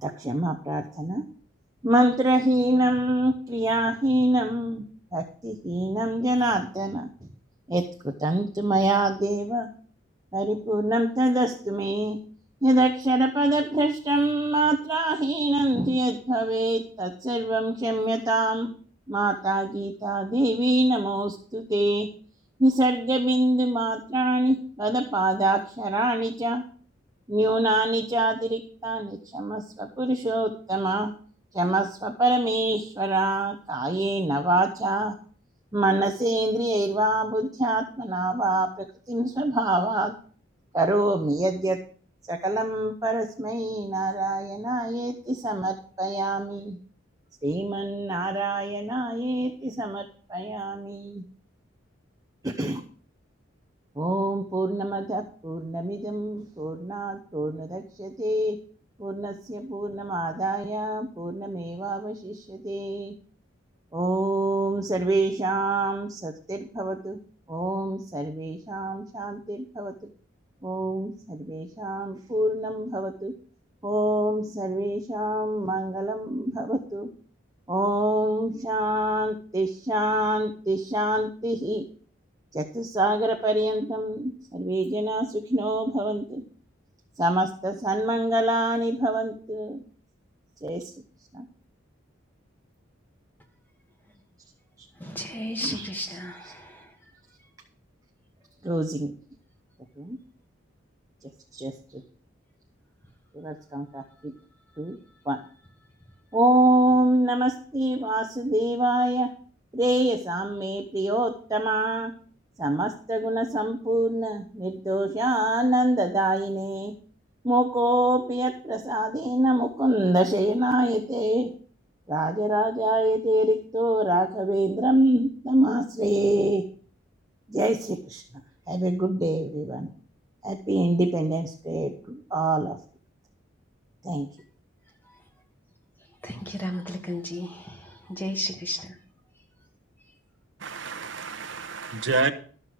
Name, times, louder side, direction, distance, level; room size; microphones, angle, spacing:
voice 1, 0.0-1.2 1.8-4.8 5.1-7.1 7.7-9.7 10.3-12.2 12.6-18.7 19.1-22.1 22.6-26.6 27.3-31.1 31.5-35.2 35.7-40.1 40.7-41.8 42.3-46.8 47.4-51.2 52.4-52.8 54.0-58.6 59.0-63.1 63.9-67.2 67.5-69.9 70.6-73.3 73.8-77.1 77.7-81.8 82.5-86.4 87.2-89.8 90.6-90.9 91.3-91.4 95.6-96.5 98.6-99.1 100.0-100.2 101.5-102.0 103.3-104.3 104.8-105.0 105.3-105.4 106.3-109.3 109.7-112.1 112.6-116.9 117.4-121.5 122.1-126.6 127.5-128.2 128.7-129.9 130.4-132.8 134.0-134.3, right 1 dB, 20° right, 0.8 m, -25 dB
voice 2, 95.0-96.9 136.2-139.0, left 1 dB, 10° left, 1.5 m, -34 dB
voice 3, 140.6-142.3, right 3 dB, 65° right, 0.9 m, -28 dB
13.0 x 6.6 x 6.0 m
head